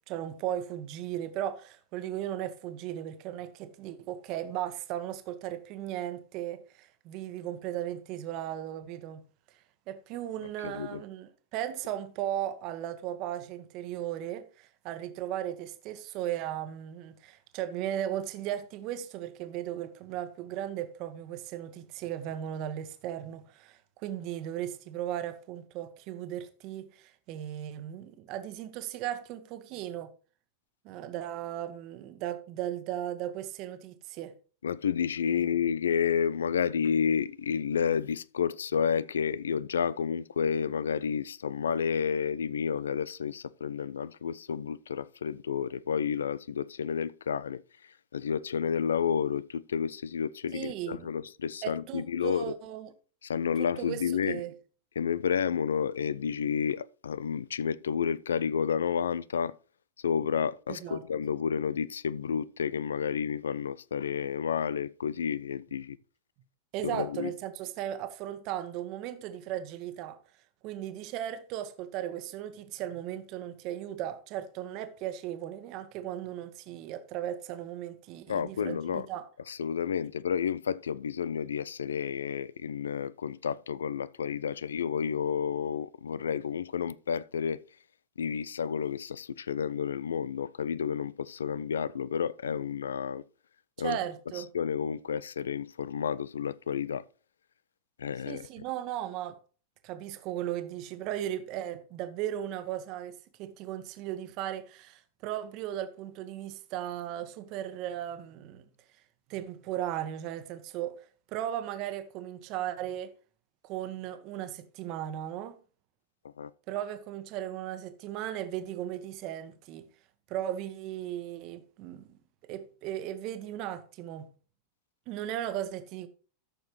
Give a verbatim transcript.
cioè non puoi fuggire, però quello che dico io non è fuggire perché non è che ti dico ok, basta, non ascoltare più niente, vivi completamente isolato, capito? È più Ho un capito. um, pensa un po' alla tua pace interiore, a ritrovare te stesso e a mm, cioè mi viene da consigliarti questo perché vedo che il problema più grande è proprio queste notizie che vengono dall'esterno. Quindi dovresti provare appunto a chiuderti e mm, a disintossicarti un pochino eh, da, mm, da- dal- da- da queste notizie. Ma tu dici che magari il discorso è che io già comunque magari sto male di mio, che adesso mi sta prendendo anche questo brutto raffreddore, poi la situazione del cane, la situazione del lavoro e tutte queste situazioni che Sì, sono è stressanti di loro, tutto, stanno là tutto su di questo me che... che mi premono e dici "Ah, ci metto pure il carico da novanta sopra, ascoltando Esatto. pure notizie brutte che magari mi fanno stare male e così, e dici, dove Esatto, nel senso stai affrontando un momento di fragilità, quindi di certo ascoltare queste notizie al momento non ti aiuta, certo non è piacevole neanche quando non si attraversano momenti no, di quello no, fragilità. assolutamente, però io infatti ho bisogno di essere in contatto con l'attualità, cioè io voglio, vorrei comunque non perdere di vista quello che sta succedendo nel mondo, ho capito che non posso cambiarlo, però è una, è una Certo. passione comunque essere informato sull'attualità. Sì, Eh, sì, no, no, ma capisco quello che dici, però io ri- è davvero una cosa che, s- che ti consiglio di fare proprio dal punto di vista super ehm, temporaneo, cioè nel senso prova magari a cominciare con una settimana, no? ah, Provi a cominciare con una settimana e vedi come ti senti, provi mm, e, e e vedi un attimo. Non è una cosa che ti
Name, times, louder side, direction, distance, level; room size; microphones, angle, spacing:
voice 1, 0.1-9.2 9.9-30.1 30.8-34.3 50.5-51.1 51.6-52.9 53.6-54.5 60.7-61.0 66.7-70.2 70.6-79.2 93.8-94.5 98.3-99.4 99.8-108.7 109.3-111.0 111.3-113.1 113.6-115.6 116.7-119.9 120.3-122.2 122.5-124.3 125.1-126.1, right 11 dB, 40° right, 1.2 m, -36 dB
voice 2, 10.6-11.0 34.6-52.5 53.2-54.4 55.0-59.5 60.0-66.0 66.8-67.3 78.3-79.1 79.5-87.6 88.2-93.2 93.8-94.0 94.3-97.0 98.0-98.5 116.2-116.5, left 7 dB, 65° left, 0.4 m, -30 dB
14.0 x 6.8 x 3.1 m
figure-of-eight pair, 90°, 0 cm